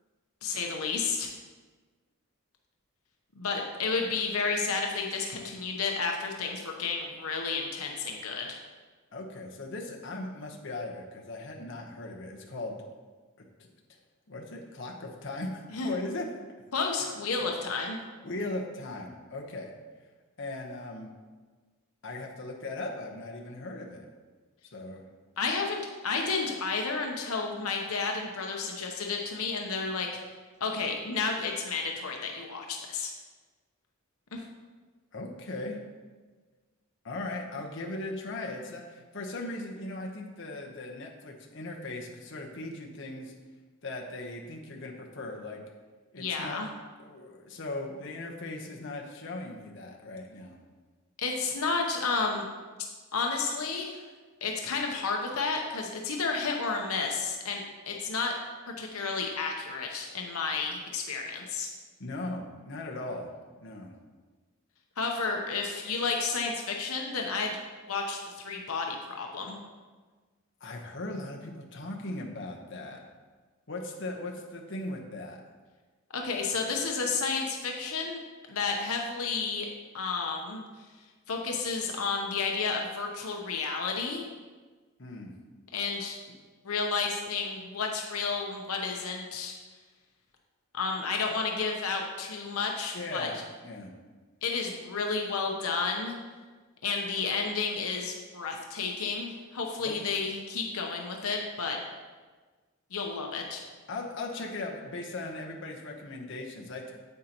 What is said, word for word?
to say the least. But it would be very sad if they discontinued it after things were getting really intense and good. Okay, so this, I must be out of it because I had not heard of it. It's called, what is it? Clock of Time? What is it? Clock's Wheel of Time. Wheel of Time, okay. And um, I have to look that up. I've not even heard of it. So I haven't, I didn't either until my dad and brother suggested it to me, and they're like, okay, now it's mandatory that you watch this. Okay. All right, I'll give it a try. It's a, for some reason, you know, I think the, the Netflix interface sort of feeds you things that they think you're going to prefer. Like, it's yeah. Not, so the interface is not showing me that right now. It's not, um, honestly, it's kind of hard with that because it's either a hit or a miss, and it's not particularly accurate in my experience. No, not at all. No. However, if you like science fiction, then I'd watch The Three Body Problem. I've heard a lot of people talking about that. What's the what's the thing with that? Okay, so this is a science fiction that heavily um, focuses on the idea of virtual reality hmm. and realizing what's real and what isn't. Um, I don't want to give out too much, yeah, but yeah. It is really well done, and the ending is breathtaking. Hopefully they keep going with it, but you'll love it. I'll, I'll check it out based on everybody's recommendations. I,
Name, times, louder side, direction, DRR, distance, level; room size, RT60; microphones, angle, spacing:
voice 1, 0.4-1.3 3.4-8.6 15.7-15.9 16.7-18.0 25.4-30.1 30.6-33.1 34.3-34.4 46.2-46.7 51.2-52.5 53.1-54.0 54.4-58.4 58.8-61.7 65.0-67.6 67.9-69.6 76.1-78.2 78.5-79.7 79.9-80.6 81.3-84.2 85.7-86.4 86.6-89.5 90.7-93.3 94.4-96.1 96.8-101.8 102.9-103.7, left 4 dB, 85° left, 1 dB, 0.9 m, -31 dB
voice 2, 9.1-12.8 13.6-13.7 14.3-16.3 18.2-19.7 20.4-21.1 22.0-24.1 24.7-25.0 35.1-35.8 37.0-43.3 43.8-45.6 46.1-46.6 47.0-50.6 62.0-63.9 70.6-73.0 73.7-75.4 85.0-85.3 92.9-93.4 93.6-93.9 99.8-100.0 103.9-106.9, left 2 dB, 60° left, 0 dB, 1.0 m, -38 dB
9.1 x 7.8 x 3.0 m, 1.4 s
head